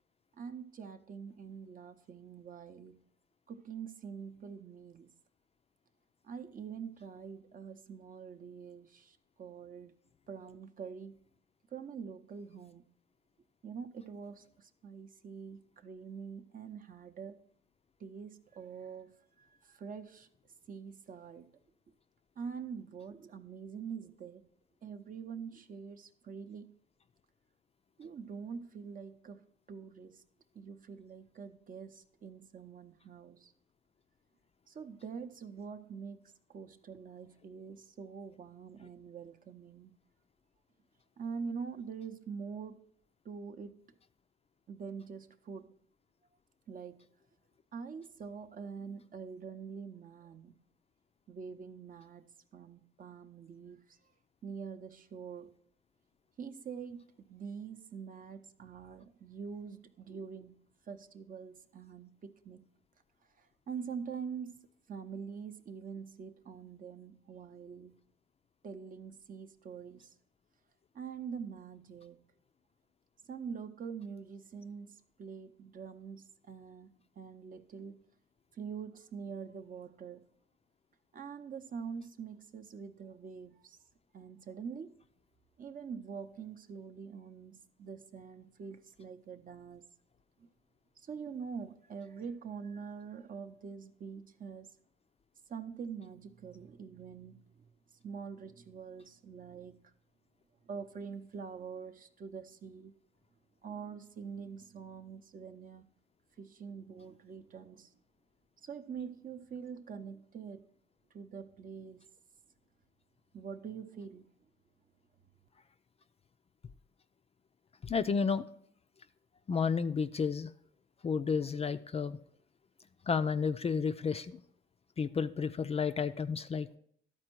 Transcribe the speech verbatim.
and chatting and laughing while cooking simple meals. I even tried a small dish called prawn curry from a local home. You know, it was spicy, creamy, and had a taste of fresh sea salt. And what's amazing is that everyone shares freely. You don't feel like a tourist, you feel like a guest in someone's house. So that's what makes coastal life is so warm and welcoming. And you know, there is more to it than just food. Like, I saw an elderly man waving mats from palm leaves near the shore. He said these mats are used during festivals and picnic, and sometimes families even sit on them while telling sea stories. And the magic. Some local musicians played drums uh, and little flutes near the water, and the sounds mixes with the waves, and suddenly, even walking slowly on s- the sand feels like a dance. So you know, every corner of this beach has something magical, even small rituals like offering flowers to the sea or singing songs when a fishing boat returns. So it makes you feel connected to the place. What do you feel? I think you know morning beaches food is like uh, calm and refre- refreshing. People prefer light items like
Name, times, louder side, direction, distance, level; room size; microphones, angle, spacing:
voice 1, 0.4-3.1 3.5-5.1 6.2-10.0 10.3-11.2 11.7-12.8 13.6-17.4 18.0-20.3 20.7-21.5 22.4-24.4 24.8-26.7 28.0-30.2 30.5-33.5 34.7-40.0 41.2-42.8 43.2-43.8 44.7-45.7 46.7-47.1 47.7-50.6 51.3-52.2 52.5-54.0 54.4-55.6 56.4-62.7 63.4-68.0 68.6-70.1 70.9-72.2 73.3-78.0 78.5-80.3 81.1-83.8 84.1-85.0 85.6-89.8 90.4-90.5 91.0-94.7 95.5-97.6 98.0-99.8 100.6-102.9 103.6-105.9 106.4-107.9 108.6-110.7 111.1-112.0 113.3-114.3, right 6 dB, 45° right, 0.7 m, -45 dB
voice 2, 117.8-118.5 119.5-120.5 121.0-122.2 123.1-124.4 125.0-126.8, left 5 dB, 30° left, 0.4 m, -31 dB
12.0 x 4.4 x 4.5 m
cardioid pair, 90°, 20 cm